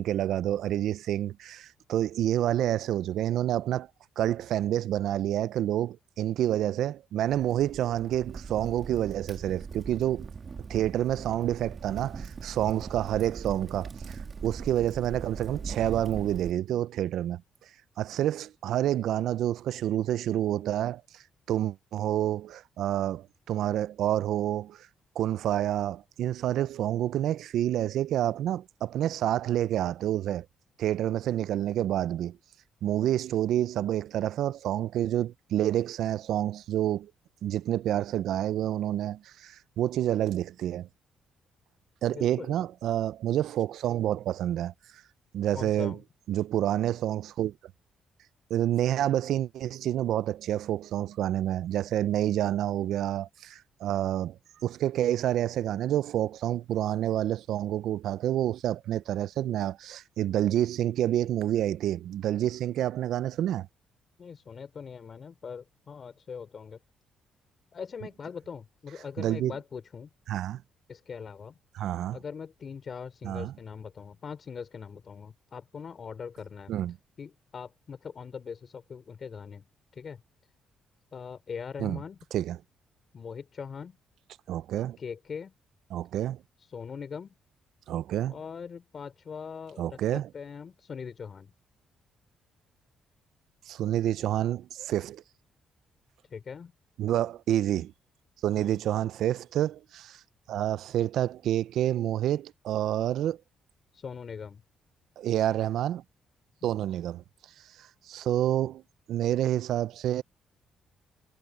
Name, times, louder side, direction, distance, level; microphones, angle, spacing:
voice 1, 0.0-3.9 4.2-10.3 10.7-17.4 18.0-21.0 21.5-24.9 25.2-30.5 30.8-32.4 32.8-37.1 37.4-40.9 42.0-44.7 45.3-46.0 46.3-47.5 48.5-54.3 54.6-63.7 69.2-69.5 70.3-70.6 71.8-72.2 73.2-73.5 76.7-77.0 81.8-82.0 82.3-82.6 84.5-85.0 85.9-86.4 87.9-88.4 89.8-90.3 93.7-95.2 97.0-97.9 98.4-100.2 100.5-103.4 105.2-106.0 106.6-107.2 108.1-108.8 109.1-110.2, right 12 dB, 75° right, 0.4 m, -28 dB
Crackle, 7.3-16.5, right 5 dB, 40° right, 1.4 m, -40 dB
voice 2, 42.1-42.5 45.5-46.0 64.2-66.8 67.7-70.1 70.9-71.6 72.1-76.7 77.2-79.7 79.9-80.2 81.1-82.2 83.1-84.0 85.0-85.5 86.6-87.3 88.3-91.5 96.3-96.7 98.6-98.8 103.9-104.6 106.6-106.7, left 6 dB, 45° left, 3.9 m, -41 dB
cardioid pair, 90°, 0 cm